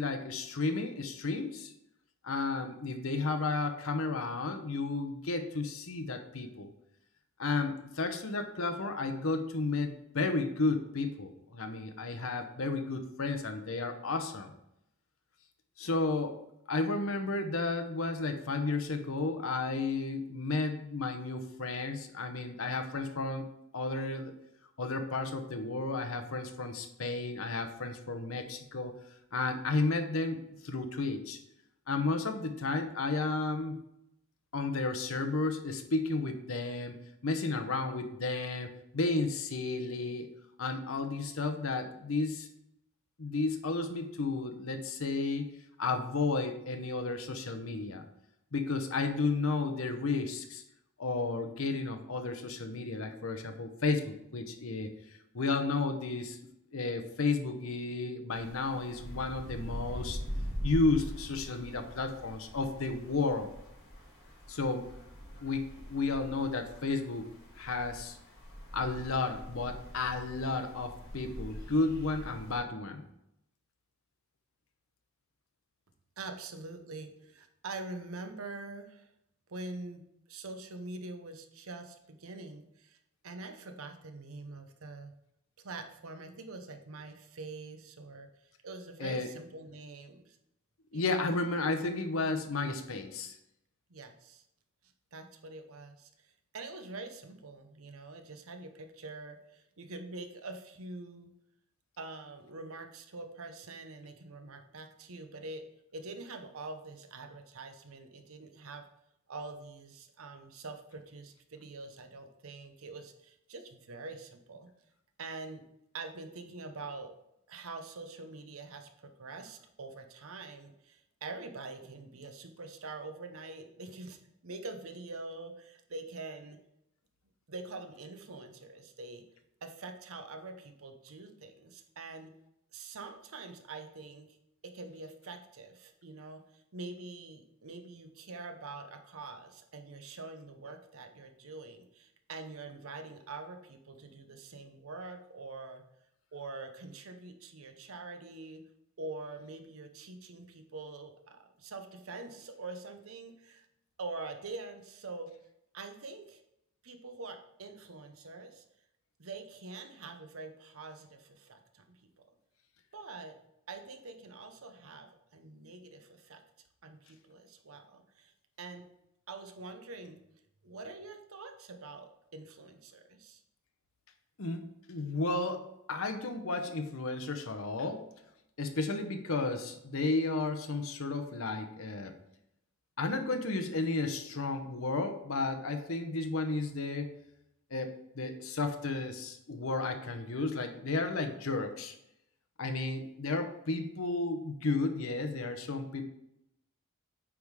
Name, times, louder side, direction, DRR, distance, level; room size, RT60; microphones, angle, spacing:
voice 1, 0.0-1.7 2.2-6.7 7.4-14.5 15.8-16.4 16.7-23.4 23.7-24.3 24.8-28.9 29.3-31.4 31.9-33.8 34.5-37.0 37.2-40.3 40.6-42.5 43.2-45.5 45.8-48.0 48.5-50.6 51.0-54.9 55.3-56.4 56.7-60.2 60.6-63.5 64.5-64.9 65.4-65.6 65.9-67.3 67.6-68.2 68.7-73.1 89.0-89.3 90.9-93.4 174.4-178.0 178.6-182.1 183.0-187.1 187.7-191.9 192.6-196.0, left 3 dB, 75° left, 7 dB, 0.9 m, -33 dB
sound 1, 58.3-72.6, equal, 50° left, 3.1 m, -43 dB
voice 2, 76.2-79.1 79.5-83.0 83.2-85.1 85.6-90.4 90.9-91.0 93.9-94.4 95.1-101.3 102.0-105.7 105.9-108.8 109.3-114.7 115.2-115.7 115.9-117.1 117.5-126.6 127.5-129.2 129.6-132.3 132.7-134.3 134.6-136.4 136.7-145.8 146.3-148.6 149.0-153.7 154.0-155.3 155.7-156.4 156.8-158.6 159.2-162.0 162.9-163.4 163.7-166.4 166.8-168.3 168.6-168.9 169.3-170.2 170.6-173.4, right 3 dB, 80° right, 7 dB, 0.9 m, -45 dB
8.6 x 3.6 x 4.8 m, 0.80 s
head